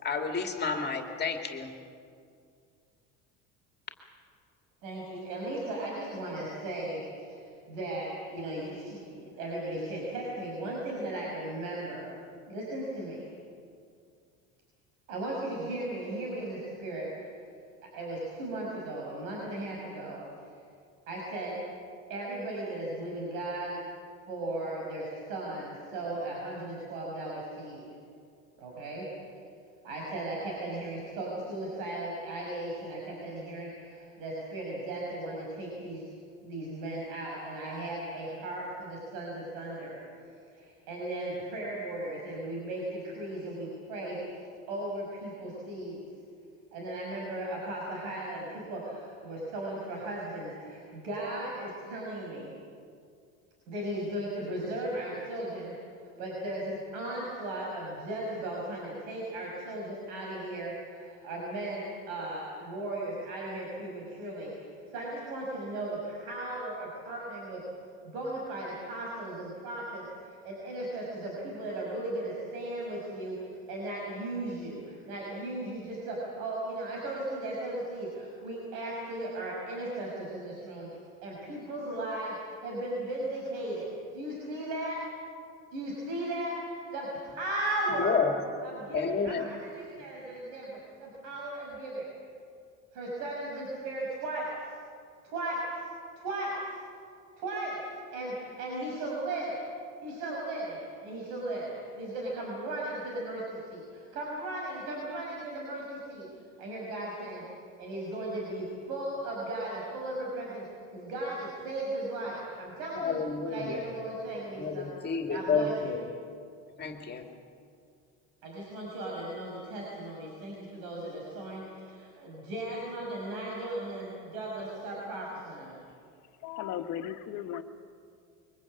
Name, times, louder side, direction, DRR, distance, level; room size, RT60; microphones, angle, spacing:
voice 1, 0.0-1.7 88.0-88.3 88.9-89.4 112.9-113.8 114.6-116.0 116.8-117.2, left 5 dB, 30° left, 4 dB, 2.5 m, -30 dB
voice 2, 4.8-12.1 12.5-13.3 15.1-17.1 17.9-20.2 21.1-21.6 22.1-23.8 24.3-27.9 28.6-29.1 29.8-36.1 36.4-40.0 40.5-44.2 44.7-46.1 46.7-52.5 53.7-55.7 56.2-64.7 64.9-67.6 68.0-80.9 81.2-82.4 82.6-85.0 85.7-88.2 88.6-92.1 92.9-94.5 95.2-95.6 96.2-96.5 97.4-97.8 98.1-99.6 100.0-106.3 106.6-107.4 107.8-110.6 110.9-114.9 115.3-116.0 118.4-125.8, right 1 dB, 80° right, -3 dB, 5.8 m, -36 dB
voice 3, 126.4-127.6, left 10 dB, 60° left, 8 dB, 1.5 m, -36 dB
23.0 x 19.5 x 8.7 m, 2.3 s
supercardioid pair, 110°, 34 cm